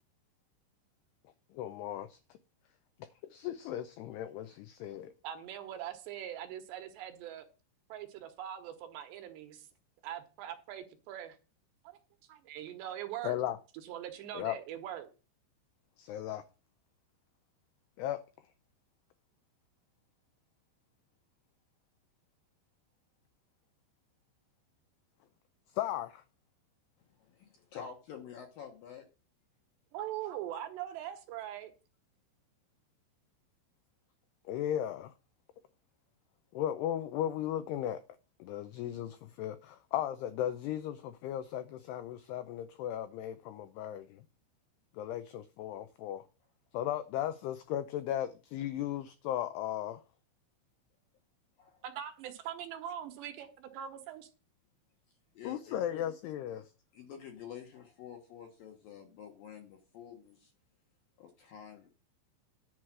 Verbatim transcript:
Oh, monster. She said she meant what she said. I meant what I said. I just, I just had to pray to the Father for my enemies. I, I prayed the prayer, and you know it worked. Selah. Just want to let you know yep. that it worked. Selah. Yep. Sorry. Talk to me. I talk back. Oh, I know that's right. Yeah. What what what we looking at? Does Jesus fulfill? Oh, it's that does Jesus fulfill Second Samuel seven and twelve, made from a virgin? Galatians four and four. So that, that's the scripture that you used to. Uh... Anonymous, come in the room so we can have a conversation. Yeah, Who said yes? He is. You look at Galatians four and four. It says, uh, "But when the fullness of time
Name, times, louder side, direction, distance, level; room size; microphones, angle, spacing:
voice 1, 1.5-2.2 3.3-5.1 13.2-13.6 14.3-14.6 16.0-16.4 18.0-18.2 25.8-26.2 34.5-35.1 36.5-38.0 38.4-44.2 44.9-46.2 46.7-50.0 55.4-56.7, left 11 dB, 90° left, 2.3 m, -36 dB
voice 2, 5.2-7.4 7.9-9.7 10.0-11.4 11.8-12.0 12.3-13.4 13.8-15.1 29.9-31.7 51.8-54.3, right 11 dB, 75° right, 3.0 m, -42 dB
voice 3, 27.0-29.1 51.6-51.8 55.3-56.1 56.9-60.5 61.2-61.9, left 8 dB, 70° left, 2.3 m, -49 dB
10.5 x 4.8 x 7.4 m
omnidirectional pair, 5.5 m